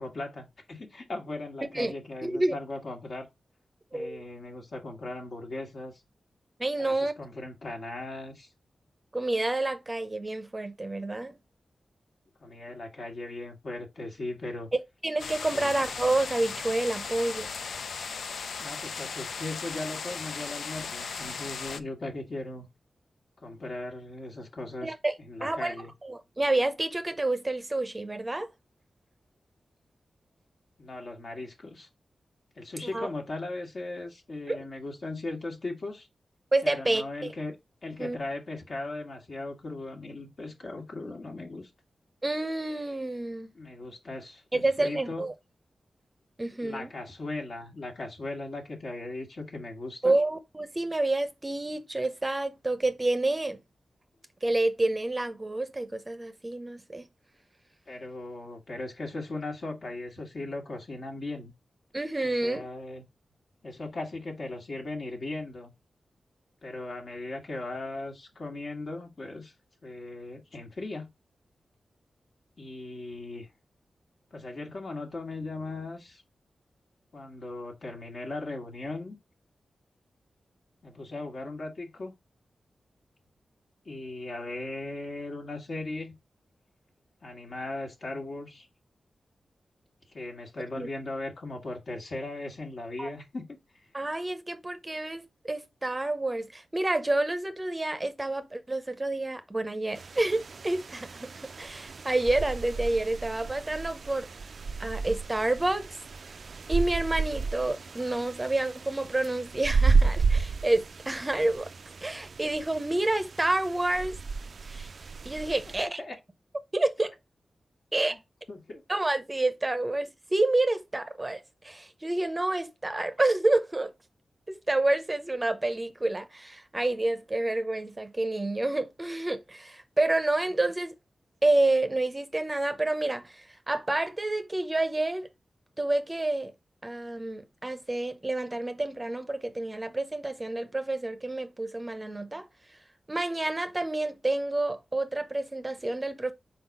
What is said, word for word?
o plata afuera en la calle que a veces salgo a comprar. Eh, me gusta comprar hamburguesas, Ay, a no, veces compro empanadas, comida de la calle bien fuerte, ¿verdad? comida de la calle bien fuerte, sí, pero Eh, Tienes que comprar arroz, habichuela, pollo. no, pues porque es que eso ya lo como, ya lo almuerzo. Entonces yo, yo para qué quiero comprar esas cosas Fíjate- en la Ah, bueno, calle. me habías dicho que te gusta el sushi, ¿verdad? No, los mariscos. El sushi Ah, como tal a veces eh, me gustan ciertos tipos, pues pero no el depende. que, el que Mm, trae pescado demasiado crudo. A mí el pescado crudo no me gusta. mm, Me gusta es el ese es el frito, mejor. la Ujú. cazuela. La cazuela es la que te había dicho que me gusta. Oh, sí, me habías dicho, exacto, que tiene, que le tienen langosta y cosas así, no sé. Pero, pero es que eso es una sopa y eso sí lo cocinan bien. O Ujú. sea, eh, eso casi que te lo sirven hirviendo, pero a medida que vas comiendo, pues se enfría. Y pues ayer como no tomé llamadas, cuando terminé la reunión, me puse a jugar un ratico y a ver una serie animada de Star Wars que me estoy volviendo a ver como por tercera vez en la vida. Ay, es que ¿por qué ves Star Wars? Mira, yo los otros días estaba, los otros días, bueno, ayer, estaba- ayer, antes de ayer, estaba pasando por ah, Starbucks y mi hermanito no sabía cómo pronunciar Starbucks y dijo, mira Star Wars. Y yo dije, ¿qué? ¿Qué? ¿Cómo así Star Wars? Sí, mira Star Wars. Yo dije, no, Star Wars. Star Wars es una película. Ay, Dios, qué vergüenza, qué niño. Pero no, entonces, eh, no hiciste nada. Pero mira, aparte de que yo ayer tuve que am, hacer, levantarme temprano porque tenía la presentación del profesor que me puso mala nota. Mañana también tengo otra presentación del profesor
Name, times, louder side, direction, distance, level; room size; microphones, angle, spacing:
voice 1, 0.0-3.3 3.9-6.0 6.8-8.5 12.4-14.7 15.5-15.8 18.6-22.7 23.4-24.9 25.3-25.9 30.8-31.9 32.5-36.1 36.6-37.5 37.8-41.7 43.5-45.2 46.6-50.2 57.9-61.5 62.2-63.0 63.6-65.7 66.6-69.5 69.8-71.1 72.6-73.5 74.3-76.2 77.1-79.1 80.8-82.1 83.8-86.2 87.2-88.7 90.1-93.6 115.8-116.2 118.5-118.8, left 2 dB, 50° left, 1.5 m, -38 dB
voice 2, 2.2-2.5 3.9-4.2 6.6-7.1 9.1-11.3 14.7-17.5 24.8-25.1 25.4-25.7 26.0-28.5 32.8-33.1 34.5-34.6 36.5-37.3 38.0-38.2 42.2-43.5 44.5-45.3 46.4-46.9 50.0-53.6 54.4-57.1 61.9-62.6 90.8-90.9 93.0-93.1 93.9-104.3 104.8-105.9 106.7-111.7 112.0-114.2 114.6-114.9 115.2-116.0 116.7-117.1 117.9-118.2 118.9-123.9 124.5-130.9 131.4-135.3 135.8-136.5 136.8-142.5 143.1-146.3, right 2 dB, 20° right, 0.7 m, -29 dB
sound 1, 15.2-21.8, left 5 dB, 85° left, 0.5 m, -37 dB
sound 2, 99.9-115.9, right 4 dB, 55° right, 0.4 m, -31 dB
4.6 x 4.0 x 5.2 m
wide cardioid pair, 135°, 0 cm